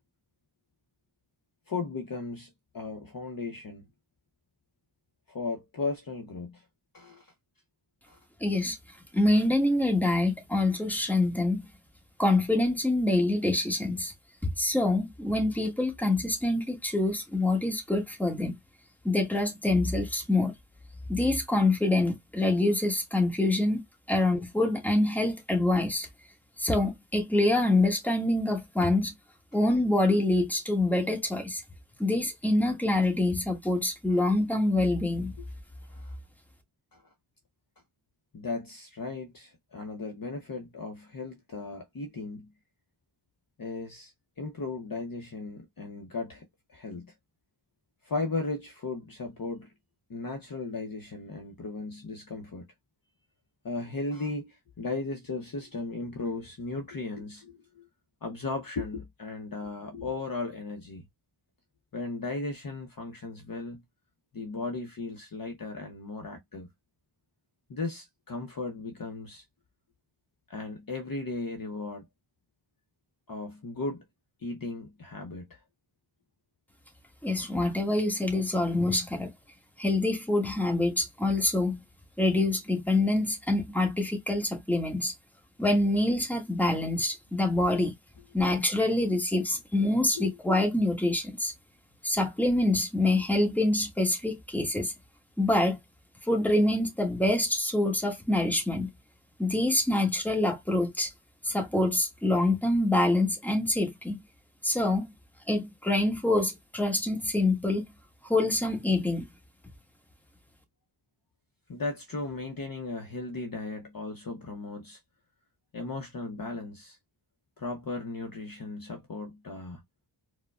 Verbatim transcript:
Food becomes a foundation for personal growth. Yes, maintaining a diet also strengthens confidence in daily decisions. So, when people consistently choose what is good for them, they trust themselves more. This confidence reduces confusion around food and health advice. So, a clear understanding of one's own body leads to better choice. This inner clarity supports long term well being. That's right. Another benefit of health uh, eating is improved digestion and gut health. Fiber rich food support natural digestion and prevents discomfort. A healthy digestive system improves nutrients absorption and uh, overall energy. When digestion functions well, the body feels lighter and more active. This comfort becomes an everyday reward of good eating habit. Yes, whatever you said is almost correct. Healthy food habits also reduce dependence on artificial supplements. When meals are balanced, the body naturally receives most required nutrition. Supplements may help in specific cases, but food remains the best source of nourishment. This natural approach supports long term balance and safety. So, it reinforces trust in simple, wholesome eating. That's true. Maintaining a healthy diet also promotes emotional balance. Proper nutrition support uh,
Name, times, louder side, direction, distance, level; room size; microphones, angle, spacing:
voice 1, 1.7-3.9 5.3-6.6 6.9-7.3 8.1-8.2 34.1-34.2 35.4-35.5 35.9-36.2 36.9-37.0 38.3-42.5 43.6-46.4 46.7-47.1 48.0-49.7 50.1-52.6 53.6-57.9 58.2-61.0 61.9-63.8 64.3-66.7 67.7-69.4 70.5-72.1 73.3-74.0 74.4-75.6 90.1-90.3 111.7-115.0 115.7-117.0 117.6-119.8, left 3 dB, 45° left, 0.7 m, -36 dB
voice 2, 8.4-8.8 9.1-11.6 12.2-14.1 14.6-18.5 19.0-20.5 21.1-23.8 24.1-26.1 26.6-29.1 29.5-31.6 32.0-35.3 77.2-79.3 79.8-81.8 82.2-85.1 85.6-87.9 88.3-91.5 92.0-94.9 95.4-95.8 96.2-98.9 99.4-101.1 101.4-104.2 104.6-105.1 105.5-107.8 108.3-109.3, left 2 dB, 5° left, 1.2 m, -26 dB
4.5 x 2.1 x 2.3 m
wide cardioid pair, 105°, 50 cm